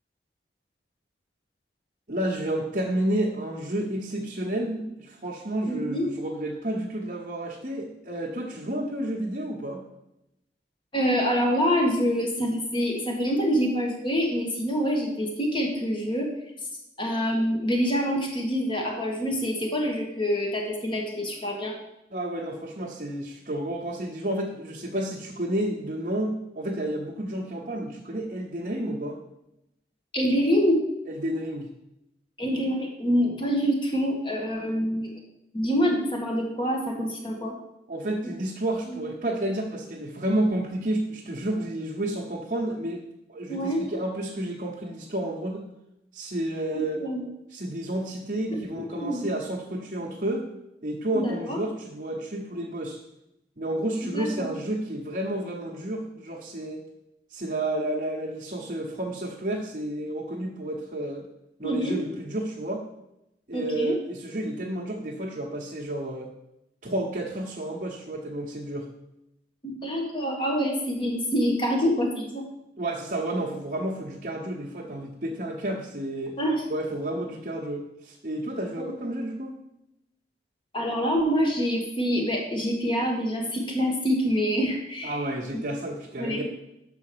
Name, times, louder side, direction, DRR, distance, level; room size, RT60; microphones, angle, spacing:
voice 1, 2.1-9.8 22.1-29.2 31.1-31.7 37.9-43.0 43.3-45.6 46.1-47.0 47.5-50.5 50.8-53.0 53.6-56.8 57.3-61.2 61.6-62.8 63.5-66.3 66.8-68.9 72.8-76.4 76.7-79.5 85.0-86.4, right 1 dB, 45° right, -4 dB, 1.0 m, -31 dB
voice 2, 5.7-6.1 10.9-16.3 17.0-21.8 30.1-30.8 32.4-35.1 35.5-37.5 38.9-39.0 43.5-43.8 46.7-47.2 48.7-49.2 51.2-51.6 54.1-54.5 61.6-62.0 63.5-64.0 69.6-72.5 76.4-76.6 78.8-78.9 80.7-85.2 86.2-86.4, equal, 30° left, 0 dB, 1.4 m, -26 dB
6.8 x 4.6 x 6.7 m, 0.86 s
head